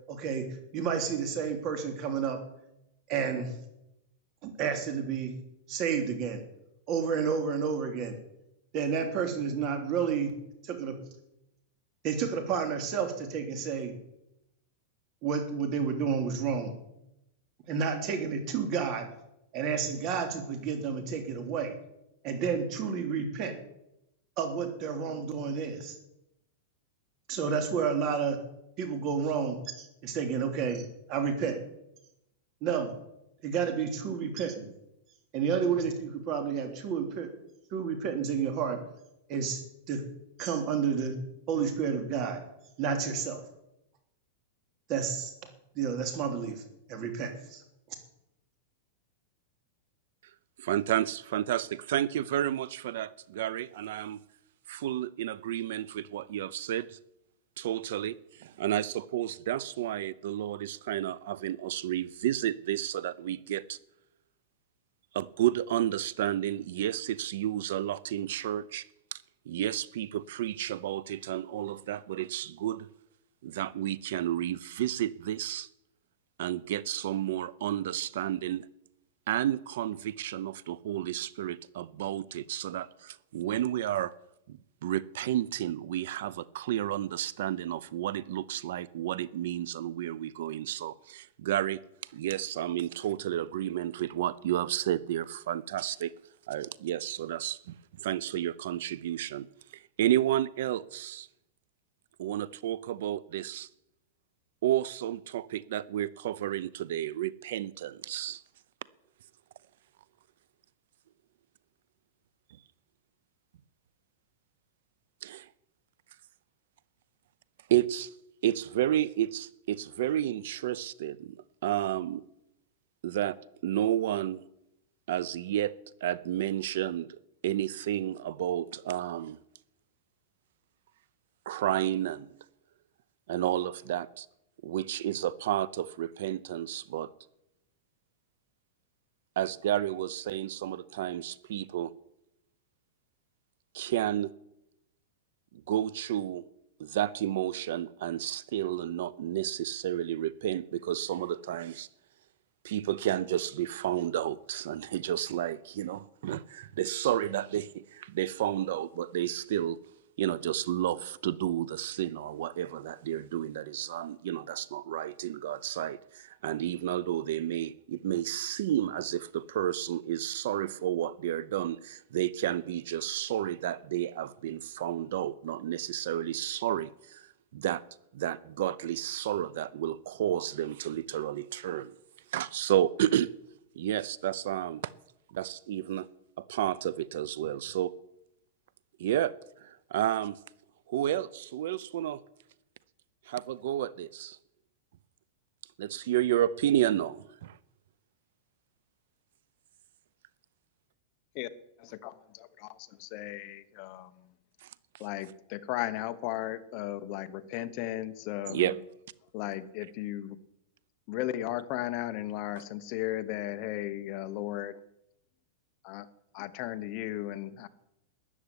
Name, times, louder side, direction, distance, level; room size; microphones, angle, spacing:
voice 1, 0.1-0.5 0.7-2.4 3.1-3.5 4.4-5.3 5.7-6.4 6.9-8.2 8.7-10.3 10.6-11.0 12.0-13.9 15.2-16.7 17.7-19.1 19.5-21.7 22.2-23.6 24.4-25.9 27.3-28.4 28.8-31.6 32.6-32.9 33.4-34.7 35.3-37.3 37.7-38.8 39.3-40.0 40.4-41.2 41.5-42.4 42.8-43.4 44.9-45.5 45.7-46.6 46.9-47.6, right 6 dB, 35° right, 3.3 m, -30 dB
voice 2, 50.6-54.2 54.7-57.0 57.6-63.8 65.1-68.9 69.1-69.2 69.5-72.9 73.4-75.7 76.4-78.7 79.3-84.1 84.5-91.8 92.1-96.1 96.5-99.5 99.7-101.3 102.2-103.7 104.6-108.4 115.2-115.5 117.7-118.1 118.4-122.2 123.0-123.4 123.6-124.4 125.1-125.7 126.0-129.4 131.5-132.3 133.3-134.3 134.6-137.1 139.4-141.9 143.7-144.3 145.5-146.4 146.8-151.9 152.6-159.8 160.2-177.2 177.5-177.8 178.1-181.9 182.3-183.3 183.8-184.9 185.3-186.1 186.4-187.9 189.0-189.4 189.6-190.4 190.9-192.2 193.3-194.4 195.8-197.6 204.6-204.7 208.5-208.8 212.6-212.7, right 12 dB, 65° right, 0.7 m, -31 dB
voice 3, 203.0-204.1 205.0-208.7 209.3-210.4 211.1-214.8 215.8-216.1 216.3-217.7, left 14 dB, 40° left, 1.1 m, -35 dB
13.5 x 9.7 x 9.8 m
supercardioid pair, 160°, 0 cm